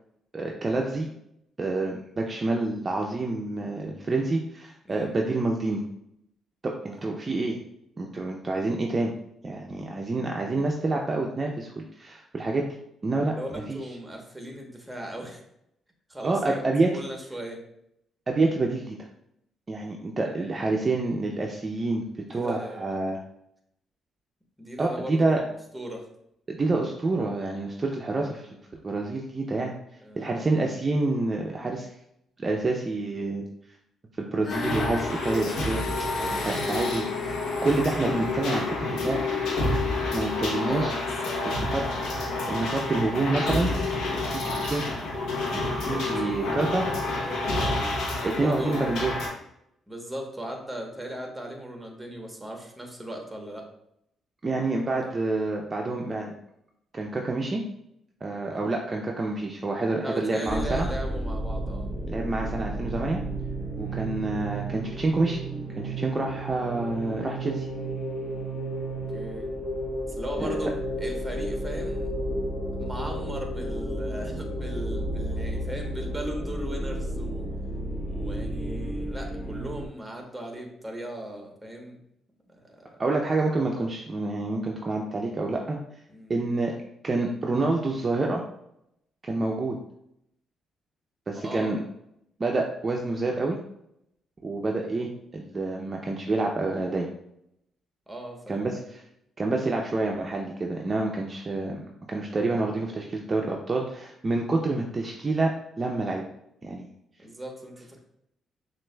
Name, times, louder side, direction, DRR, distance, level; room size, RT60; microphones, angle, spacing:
voice 1, 0.3-1.1 1.6-5.8 6.6-7.6 8.0-9.1 9.4-12.7 13.0-13.3 13.7-13.8 16.2-16.9 18.3-19.0 19.7-23.2 24.8-25.4 26.5-28.5 28.8-29.7 30.2-31.9 32.4-33.4 34.2-35.8 36.2-39.2 40.0-41.0 41.4-41.8 42.2-43.7 44.4-44.8 45.5-46.9 48.2-49.1 54.4-56.3 56.9-57.6 58.2-60.9 62.1-63.2 63.8-65.4 65.8-67.7 70.4-70.7 83.0-85.8 86.3-86.8 87.0-88.4 89.2-89.8 91.3-91.8 92.4-93.6 94.4-97.1 98.5-99.0 99.4-106.2 106.6-106.9, right 2 dB, 30° right, 0 dB, 0.5 m, -28 dB
voice 2, 13.3-15.4 16.1-17.6 20.4-20.5 22.3-23.0 24.6-26.1 30.0-30.6 40.4-41.6 44.1-44.7 45.9-46.9 47.3-48.0 48.4-49.0 49.9-53.7 55.0-55.1 58.5-58.6 58.9-59.0 60.0-61.9 63.8-64.0 69.1-69.5 70.2-72.1 72.7-77.5 78.0-82.0 82.5-83.0 86.1-86.3 91.3-91.8 98.1-98.9 107.2-108.0, right 1 dB, 5° right, 1 dB, 1.0 m, -38 dB
Female singing, 34.4-40.7, left 3 dB, 55° left, 0.4 m, -35 dB
sound 1, 34.5-49.3, left 2 dB, 80° left, 0.7 m, -29 dB
sound 2, 60.5-79.9, right 1 dB, 25° left, 0.8 m, -32 dB
6.0 x 2.5 x 2.2 m, 0.77 s
cardioid pair, 75°, 0 cm